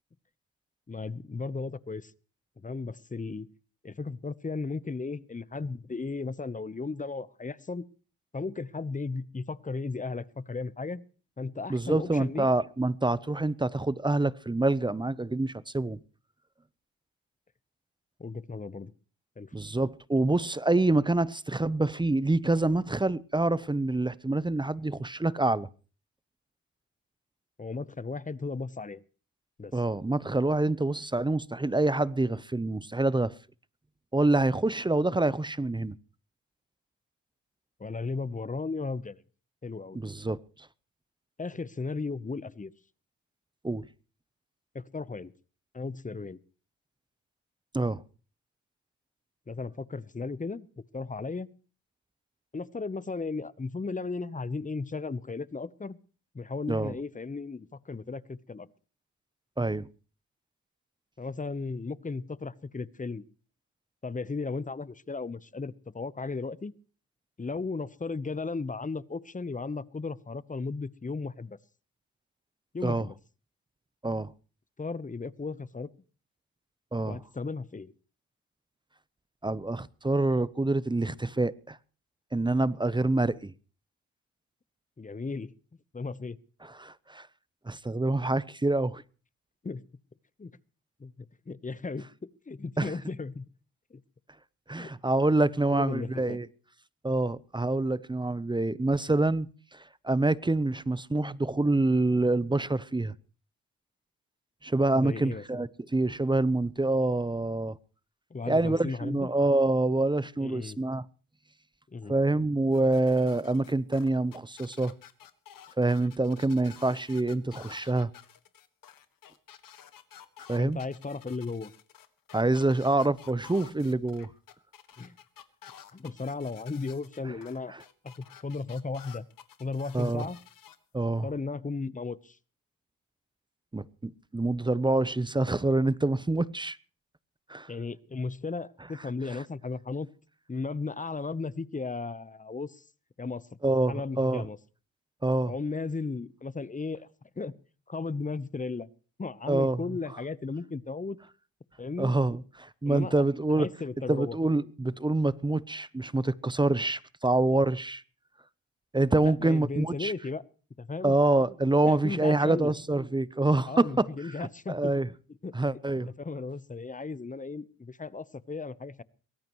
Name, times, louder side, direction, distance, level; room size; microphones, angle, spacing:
voice 1, 0.9-2.1 2.6-3.5 3.8-7.8 8.3-11.0 11.4-12.5 18.2-18.9 19.4-19.5 27.6-29.0 29.6-29.7 37.8-39.2 39.6-40.0 41.4-42.7 44.7-45.3 45.7-46.4 49.5-50.7 50.9-51.5 52.5-56.0 56.3-58.7 61.2-63.2 64.0-66.7 67.4-71.6 72.7-73.2 74.8-75.9 77.1-77.9 85.0-85.5 85.9-86.4 89.6-89.8 90.4-90.5 91.0-92.1 92.5-93.4 93.9-94.0 94.7-94.9 95.7-96.4 104.9-105.6 108.3-109.3 110.4-110.8 111.9-112.1 120.6-121.7 125.0-125.1 125.9-127.7 128.0-129.2 129.6-130.4 131.2-132.4 137.7-140.1 140.5-142.8 143.2-143.4 143.9-144.6 145.4-147.1 147.4-147.5 147.9-148.9 149.2-151.2 151.8-152.2 152.8-153.1 153.6-154.4 159.2-160.4 160.8-161.2 161.8-162.7 163.7-164.9 165.4-165.6 166.2-169.0, left 4 dB, 20° left, 0.9 m, -35 dB
voice 2, 11.7-16.0 19.5-25.7 29.7-33.3 34.1-35.9 39.9-40.4 43.6-43.9 47.7-48.0 56.7-56.9 59.6-59.9 72.8-73.1 74.0-74.3 76.9-77.2 79.4-81.8 82.3-83.5 86.6-87.3 87.7-89.0 92.8-92.9 94.7-96.5 97.0-103.1 104.6-107.8 108.5-111.0 112.1-114.9 115.8-118.1 120.5-120.8 122.3-124.3 127.7-127.8 129.9-130.2 130.9-131.3 133.7-136.8 137.5-137.7 143.6-144.4 145.2-145.5 149.5-149.8 152.0-153.7 154.1-158.0 158.9-160.1 161.0-164.1 164.4-165.1 165.5-166.1, right 2 dB, 15° right, 0.8 m, -26 dB
sound 1, 112.7-130.8, left 10 dB, 70° left, 1.8 m, -52 dB
23.5 x 17.5 x 3.1 m
supercardioid pair, 60°, 35 cm